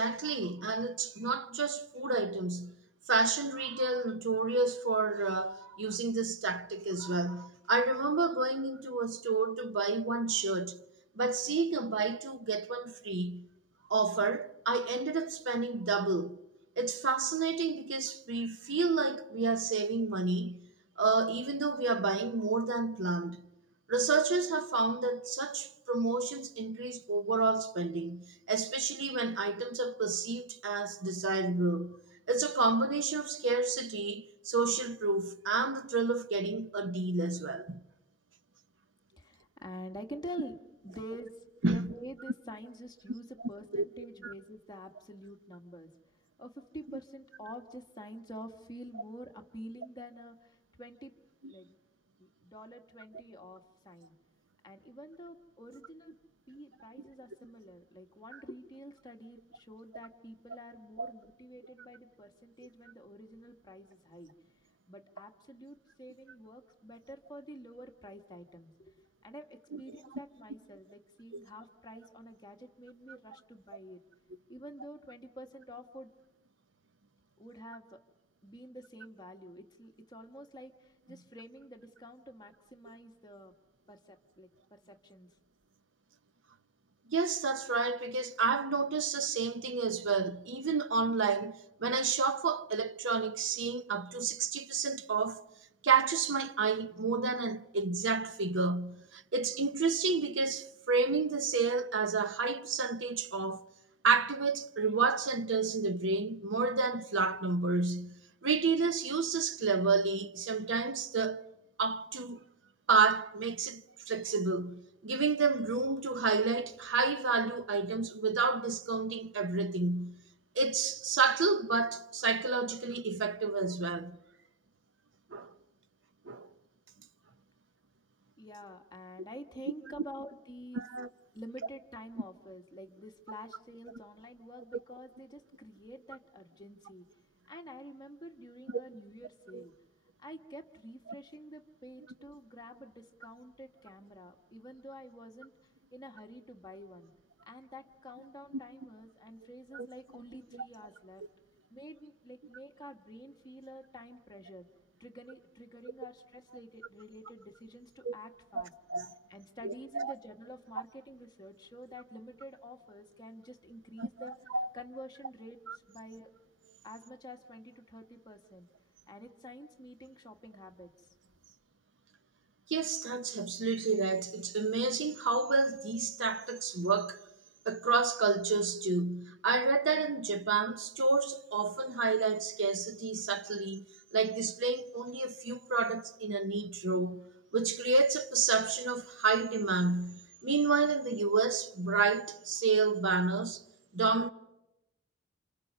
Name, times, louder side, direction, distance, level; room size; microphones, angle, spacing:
voice 1, 0.0-2.8 3.1-10.8 11.2-13.5 13.9-16.4 16.8-20.7 21.0-23.4 23.9-32.0 32.3-37.8 41.6-41.9 43.7-43.8 44.2-44.3 51.4-51.5 61.0-61.1 69.7-69.8 71.3-71.4 87.1-95.5 95.8-103.7 104.0-111.5 111.8-112.4 112.9-120.2 120.6-124.2 125.3-125.5 126.2-126.5 130.8-131.1 139.5-139.6 149.7-149.9 158.0-158.1 158.5-159.1 159.6-160.1 164.0-164.7 165.7-165.8 172.7-177.2 177.7-183.8 184.1-187.2 187.5-193.6 193.9-194.3, right 4 dB, 80° right, 0.9 m, -30 dB
voice 2, 39.2-40.5 40.8-41.3 41.6-45.9 46.4-51.1 51.5-51.8 52.2-54.1 54.6-56.1 56.5-64.3 64.9-68.9 69.2-74.0 74.5-76.1 77.4-78.0 78.4-83.5 83.9-85.3 128.4-130.9 131.3-137.0 137.5-139.7 140.2-145.5 145.9-147.1 147.5-151.2 151.7-154.7 155.0-158.7 159.3-164.3 164.7-165.6 165.9-166.3 166.8-168.7 169.1-170.9, equal, 20° left, 1.5 m, -48 dB
29.5 x 28.0 x 5.5 m
head